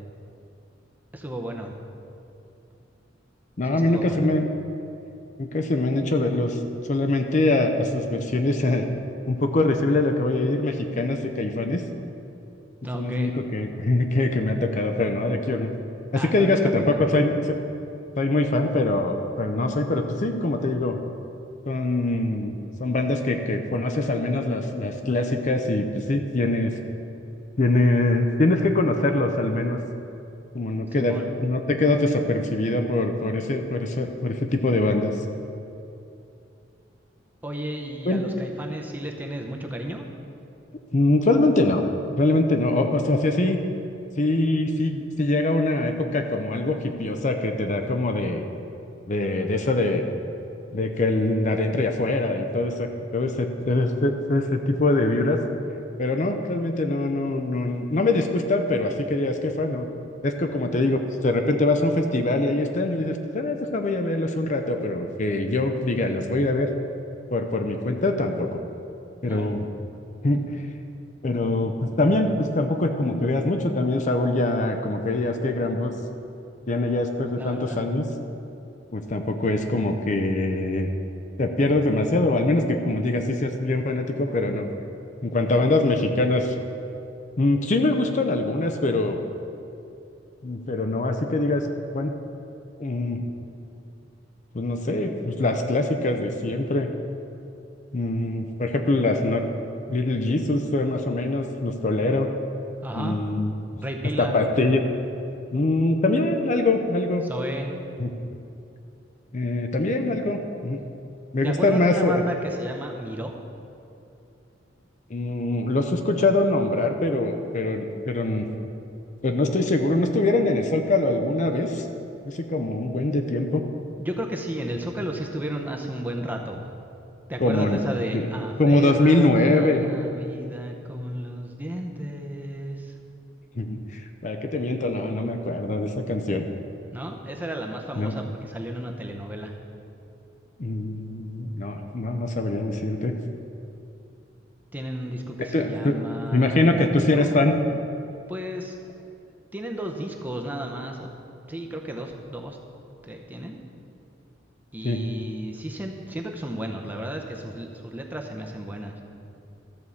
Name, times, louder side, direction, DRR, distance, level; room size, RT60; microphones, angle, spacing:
voice 1, 1.1-1.7 3.7-4.3 12.8-13.3 16.1-17.1 30.9-31.3 37.4-40.0 66.0-66.2 69.3-69.5 77.4-77.8 102.8-103.2 103.8-104.3 107.3-107.7 111.4-113.4 124.0-126.6 127.3-132.9 136.9-139.5 144.7-147.8 148.3-148.8 149.5-151.1 151.5-152.6 153.0-153.6 154.7-159.0, equal, 10° right, 2 dB, 0.8 m, -33 dB
voice 2, 3.6-4.5 5.4-6.6 6.9-8.9 9.3-11.8 12.9-15.7 16.1-17.6 18.2-21.0 21.7-26.8 27.6-29.8 30.5-35.1 38.0-38.3 40.9-41.8 42.2-43.6 44.2-48.4 49.1-50.0 50.7-55.4 56.0-59.9 60.2-66.7 67.3-68.6 69.2-69.7 70.2-70.5 71.2-75.9 76.7-78.1 78.9-80.9 81.4-84.7 85.2-86.5 87.4-89.2 90.4-91.7 91.9-92.1 92.8-93.2 94.5-96.9 97.9-99.5 99.9-102.3 102.9-103.5 104.2-104.8 105.5-107.3 108.0-108.2 109.3-110.8 111.3-112.2 115.1-118.5 119.2-121.9 122.2-123.6 127.4-127.8 128.1-128.3 128.6-129.9 133.6-136.5 138.0-138.1 140.6-143.2 145.4-146.0 146.3-147.6 154.8-155.0, left 2 dB, 40° left, 5 dB, 0.6 m, -23 dB
13.5 x 4.8 x 7.0 m, 2.7 s
head